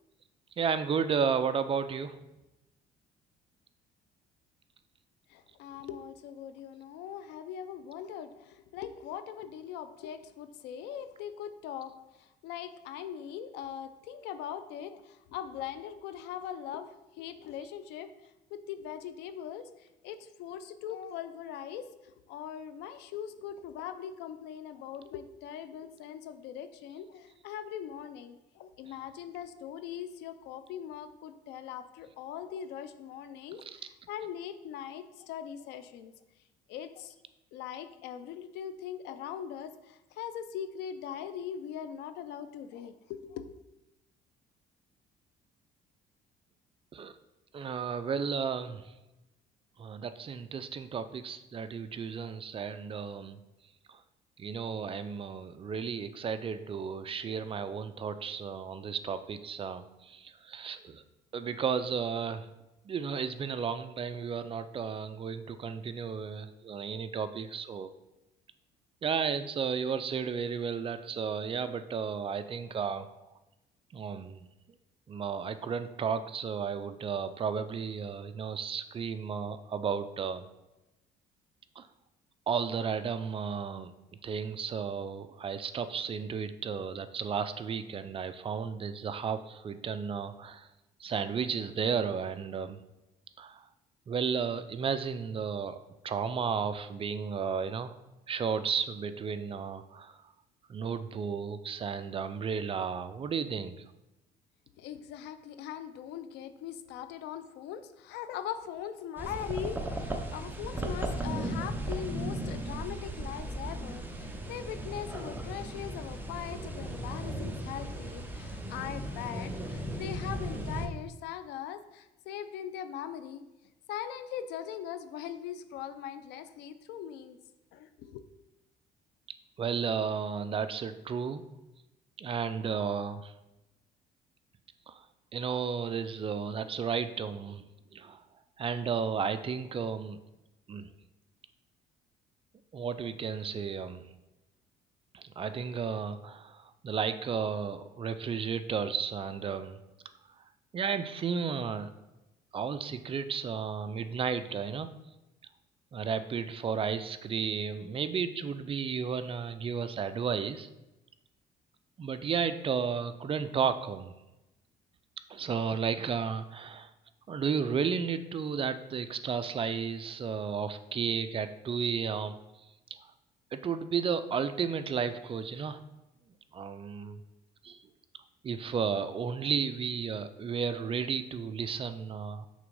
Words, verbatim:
Yeah, I'm good. Uh, what about you? I'm also good, you know. Have you ever wondered, like, what our daily objects would say if they could talk? Like, I mean, uh, think about it. A blender could have a love hate relationship with the vegetables it's forced to pulverize, or my shoes could probably complain about my terrible sense of direction every morning. Imagine the stories your coffee mug could tell after all the rushed mornings and late night study sessions. It's like every little thing around us has a secret diary we are not allowed to read. Uh, well, uh, uh, that's interesting topics that you chosen, and um, you know, I'm uh, really excited to share my own thoughts uh, on these topics uh, because uh, you know it's been a long time. We are not uh, going to continue uh, on any topics, so yeah, it's uh, you are said very well. That's uh, yeah, but uh, I think uh, um, no, I couldn't talk, so I would uh, probably uh, you know scream uh, about uh, all the random uh, things. Uh, I stuffs into it. Uh, that's last week, and I found this half-eaten uh, sandwich is there, and um, well, uh, imagine the trauma of being, uh, you know, shorts between uh, notebooks and umbrella. What do you think? Exactly, and don't get me started on phones. Our phones must be, our phones must uh, have the most dramatic lives ever. They witness our crushes, our fights, our embarrassing selfies. I bet they have entire sagas saved in their memory, silently judging us while we scroll mindlessly through memes. Well, uh, that's uh, true, and uh, you know this uh, that's right. Um, and uh, I think um, mm, what we can say. Um, I think uh, the like uh, refrigerators and um, yeah, it seems uh, all secrets uh, midnight. Uh, you know, rapid for ice cream. Maybe it would be even uh, give us advice, but yeah, it uh, couldn't talk. Um, So, like, uh, do you really need to that extra slice uh, of cake at two a m? It would be the ultimate life coach, you know. Um, if uh, only we uh, were ready to listen. Uh,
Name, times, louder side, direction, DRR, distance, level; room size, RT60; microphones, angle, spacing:
voice 1, 0.6-2.2 46.9-47.2 47.5-48.9 49.8-53.4 53.9-54.0 54.4-61.0 61.3-62.5 62.9-67.9 69.0-73.1 73.9-74.5 75.1-80.5 81.8-81.9 82.5-84.0 84.2-90.7 91.0-92.8 93.4-93.7 94.1-95.8 96.0-97.9 98.3-100.2 100.7-103.9 129.6-131.4 132.2-133.3 134.9-135.0 135.3-137.6 137.9-138.2 138.6-140.2 140.7-140.9 142.7-144.1 145.1-149.8 150.7-151.9 152.5-154.9 155.9-160.7 162.0-164.2 165.3-166.9 167.3-172.4 173.5-175.8 176.5-177.2 177.6-177.8 178.4-182.5, right 6 dB, 35° right, 11 dB, 0.4 m, -33 dB
voice 2, 5.3-11.9 12.2-18.1 18.5-21.9 22.3-33.6 34.1-36.1 36.7-37.1 37.5-43.6 104.8-123.4 123.9-127.4 127.7-128.2, left 9 dB, 85° left, 11 dB, 0.5 m, -41 dB
sound 1, 109.2-120.9, right 1 dB, 10° right, 0.8 m, -36 dB
6.3 x 3.5 x 5.3 m, 0.96 s
cardioid pair, 110°, 17 cm